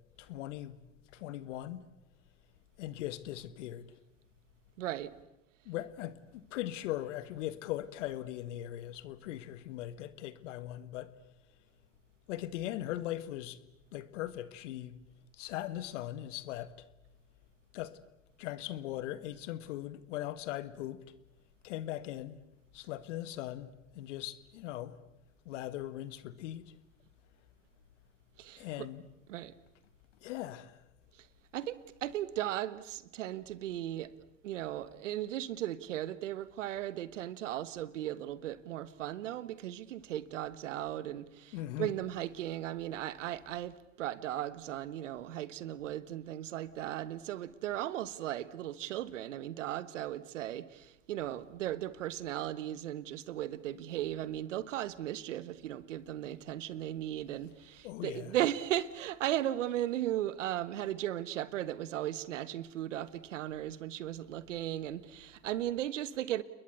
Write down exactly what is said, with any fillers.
twenty twenty-one and just disappeared. Right. We're, I'm pretty sure, actually, we have coyote in the area, so we're pretty sure she might have got taken by one. But like at the end, her life was like perfect. She sat in the sun and slept, got, drank some water, ate some food, went outside and pooped, came back in, slept in the sun, and just, you know, lather, rinse, repeat. And right. Yeah. I think I think dogs tend to be, you know, in addition to the care that they require, they tend to also be a little bit more fun, though, because you can take dogs out and mm-hmm. bring them hiking. I mean, I, I, I've brought dogs on, you know, hikes in the woods and things like that. And so it, they're almost like little children. I mean, dogs, I would say, you know, their their personalities and just the way that they behave. I mean, they'll cause mischief if you don't give them the attention they need. And oh, they, yeah. they, I had a woman who um, had a German Shepherd that was always snatching food off the counters when she wasn't looking. And I mean, they just, they get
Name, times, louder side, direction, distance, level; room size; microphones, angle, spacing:
voice 1, 0.2-0.8 1.1-1.8 2.8-3.9 5.6-11.1 12.3-13.6 13.9-15.0 15.4-16.9 17.7-18.0 18.4-21.0 21.6-22.4 22.7-23.7 23.9-24.9 25.4-26.7 28.6-29.0 30.2-30.7 41.5-41.9 57.8-58.3, left 13 dB, 75° left, 1.7 m, -39 dB
voice 2, 4.8-5.1 28.4-28.9 29.3-29.5 31.5-34.1 34.4-66.4, right 12 dB, 80° right, 1.3 m, -36 dB
30.0 x 21.0 x 8.3 m
hypercardioid pair, 80°, 37 cm